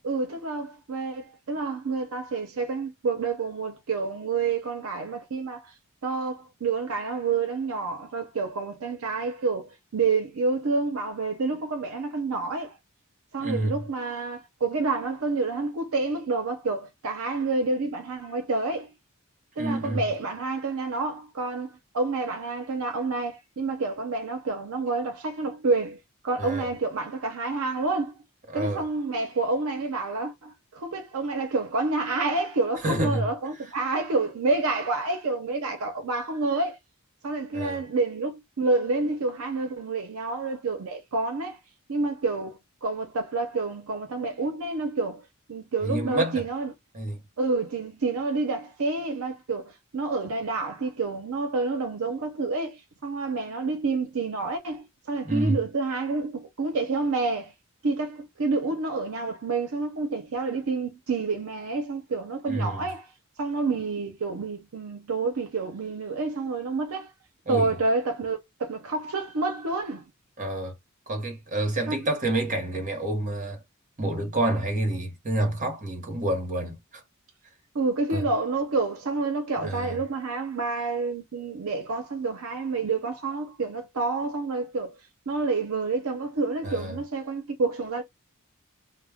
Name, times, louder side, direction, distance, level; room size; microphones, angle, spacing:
voice 1, 0.0-5.7 6.0-12.8 13.3-18.9 19.6-26.0 26.2-28.1 28.5-36.8 37.2-41.6 41.9-45.2 45.5-46.7 47.4-57.5 57.8-63.0 63.4-67.1 67.5-70.1 71.9-72.0 77.7-84.9 85.3-88.0, right 3 dB, 75° right, 0.6 m, -28 dB
voice 2, 13.4-13.8 19.6-20.0 26.4-26.7 28.5-28.8 32.8-33.3 37.5-37.8 45.8-46.4 46.9-47.2 55.2-55.6 62.5-62.9 67.5-67.7 70.4-70.7 71.1-73.6 74.0-77.0 78.1-78.2 79.6-80.0 86.6-87.0, right 1 dB, 35° right, 1.0 m, -28 dB
2.2 x 2.0 x 3.3 m
head